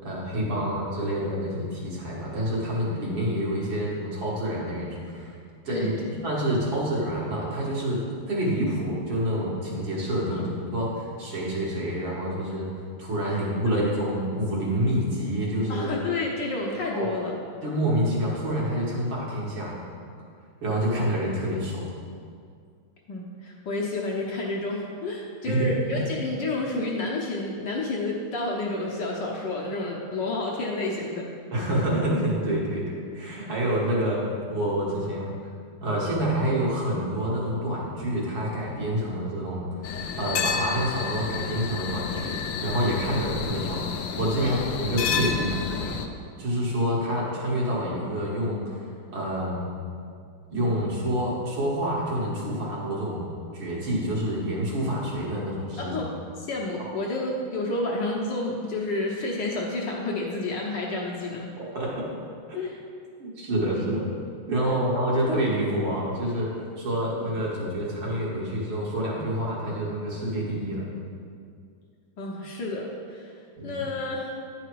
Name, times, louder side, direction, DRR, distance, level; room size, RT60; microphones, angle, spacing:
voice 1, 0.0-5.4 5.6-5.9 6.2-8.0 8.3-12.7 13.0-15.9 16.9-17.1 17.6-19.8 20.6-21.8 25.4-26.0 31.5-34.2 34.5-35.3 35.8-39.7 40.2-42.4 42.6-45.9 46.4-49.7 50.5-55.9 61.7-62.0 62.5-62.6 63.2-64.0 64.5-66.5 66.8-70.9 73.6-73.7, equal, 65° right, -5 dB, 2.5 m, -27 dB
voice 2, 15.7-17.3 23.1-31.2 44.4-44.6 55.8-56.1 56.4-61.5 62.5-62.8 64.7-64.8 72.2-73.3 73.6-74.3, left 2 dB, 60° left, -2 dB, 1.4 m, -30 dB
sound 1, 39.8-46.1, left 7 dB, 80° left, 0.9 m, -30 dB
9.9 x 4.9 x 4.6 m, 2.2 s
omnidirectional pair, 2.4 m